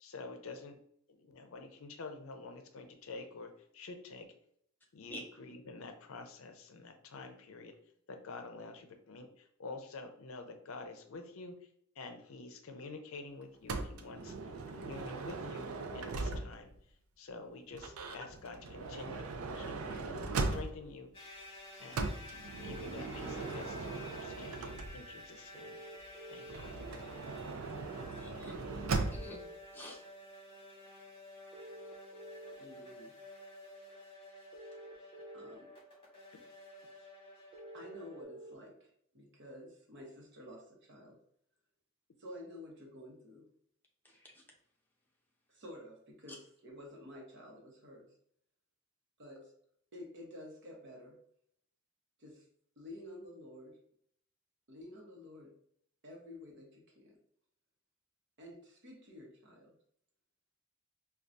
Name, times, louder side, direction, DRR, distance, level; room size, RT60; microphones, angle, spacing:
voice 1, 0.0-0.8 1.1-4.3 4.9-7.7 8.1-11.5 12.0-14.3 14.7-16.7 17.2-19.3 19.5-20.1 20.4-21.1 21.8-22.1 22.6-25.8 26.3-26.7, left 3 dB, 70° left, 6 dB, 0.5 m, -48 dB
Motor vehicle (road) / Sliding door, 13.7-16.8 17.7-21.0 21.9-25.2 26.5-29.4, right 3 dB, 80° right, 0.5 m, -39 dB
sound 1, 21.1-38.2, left 1 dB, 25° left, 1.1 m, -52 dB
sound 2, 22.6-23.6 25.5-26.6 28.5-29.5 31.5-32.5 34.5-35.5 37.5-38.5, right 1 dB, 20° right, 0.7 m, -50 dB
voice 2, 28.2-28.7 29.1-29.4 29.7-30.0 44.0-44.4, left 1 dB, 10° left, -1 dB, 0.7 m, -48 dB
voice 3, 32.6-33.1 35.3-35.7 37.7-41.2 42.2-43.4 45.5-48.1 49.2-49.5 49.9-51.2 52.2-52.4 52.8-53.8 54.7-55.5 56.0-57.2 58.4-59.7, left 1 dB, 55° right, -1 dB, 0.9 m, -51 dB
4.5 x 2.3 x 2.6 m, 0.68 s
head